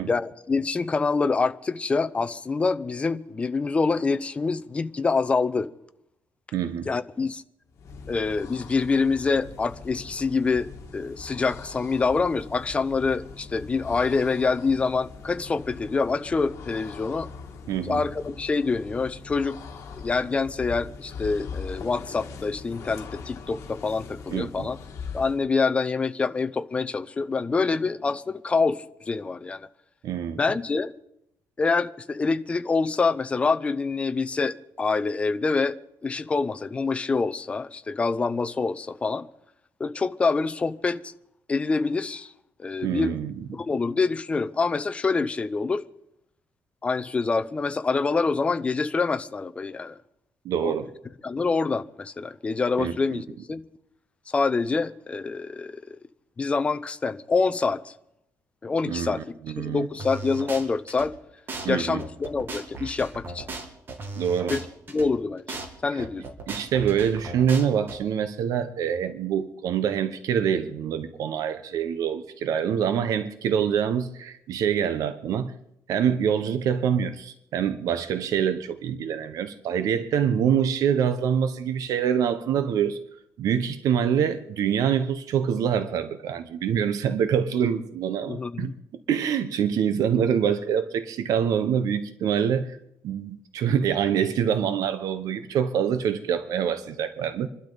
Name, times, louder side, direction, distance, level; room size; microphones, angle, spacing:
voice 1, 0.1-5.7 6.9-7.4 8.1-17.3 17.8-19.6 20.0-24.8 25.1-29.7 30.4-30.9 31.6-35.8 36.0-39.3 39.8-41.0 41.5-42.3 42.6-43.1 43.5-45.8 46.8-50.0 50.6-50.8 51.2-53.6 54.3-55.7 56.4-57.9 58.6-59.2 59.6-61.1 61.7-63.5 64.5-64.6 64.9-66.2 88.3-88.7, left 4 dB, 20° left, 0.6 m, -26 dB
voice 2, 6.5-6.9 17.7-18.0 24.3-24.7 30.0-30.4 42.8-43.3 50.4-50.9 52.8-53.2 58.9-59.9 61.6-62.0 64.2-64.6 65.9-66.0 66.5-75.5 75.9-83.0 83.4-88.7 89.1-92.8 93.0-97.5, right 8 dB, 65° right, 1.0 m, -25 dB
sound 1, 7.7-25.5, left 5 dB, 50° left, 1.9 m, -41 dB
sound 2, 60.0-61.1 61.5-61.7 62.0-65.1 65.5-65.7 66.0-68.0, right 3 dB, 35° right, 2.4 m, -36 dB
27.0 x 12.0 x 4.0 m
cardioid pair, 165°, 6 cm